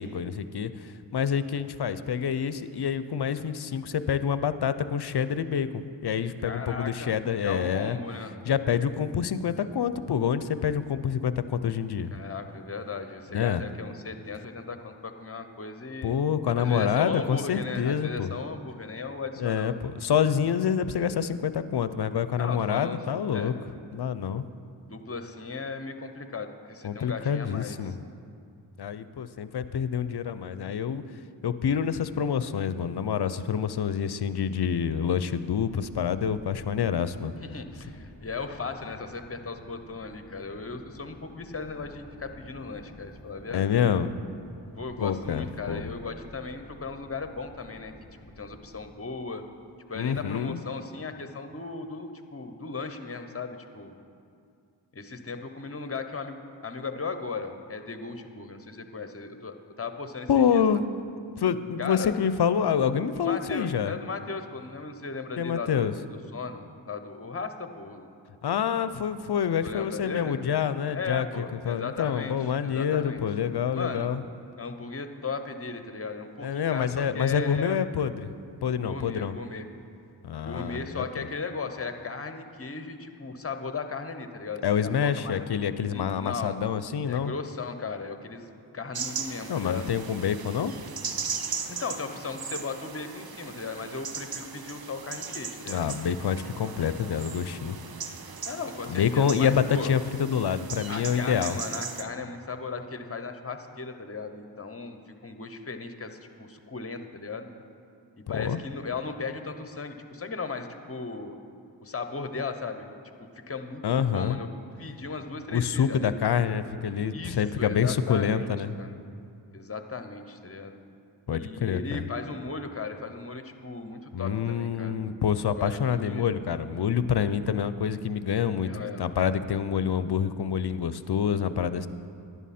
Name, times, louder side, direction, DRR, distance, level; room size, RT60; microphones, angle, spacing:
voice 1, 0.0-8.0 8.4-12.1 13.3-13.6 16.0-18.3 19.4-23.5 23.9-24.5 26.8-27.9 28.8-31.0 31.4-37.3 43.5-44.1 45.0-45.9 50.0-50.6 60.3-60.8 61.4-63.9 65.4-65.9 68.4-74.2 76.4-78.3 78.6-79.3 80.2-81.3 84.6-87.3 89.5-90.7 95.7-97.8 98.9-101.6 108.3-108.6 113.8-114.4 115.5-118.8 121.3-122.0 124.1-128.7 129.0-131.9, left 8 dB, 55° left, 13 dB, 0.6 m, -27 dB
voice 2, 6.4-7.1 7.4-8.4 12.1-16.1 16.6-19.7 22.4-23.0 23.3-23.5 24.9-27.9 37.4-43.8 44.8-47.9 48.4-49.4 49.9-53.9 54.9-60.6 61.8-62.1 63.2-66.0 66.3-68.1 69.6-70.4 70.9-73.2 73.7-74.1 74.6-77.8 78.8-79.7 80.4-85.4 85.9-86.6 87.1-88.4 88.7-89.9 91.7-95.8 98.5-99.9 100.9-107.5 108.3-111.4 111.8-112.9 113.2-114.5 114.8-116.1 117.1-118.5 118.8-118.9 119.5-120.8 121.3-125.0 125.6-126.2 128.7-129.1, left 4 dB, 30° left, 8 dB, 0.9 m, -36 dB
sound 1, 35.4-48.8, left 1 dB, 10° left, 2.8 m, -50 dB
sound 2, 88.9-102.0, right 5 dB, 50° right, 0.8 m, -38 dB
11.0 x 10.5 x 4.3 m, 2.4 s
cardioid pair, 40°, 47 cm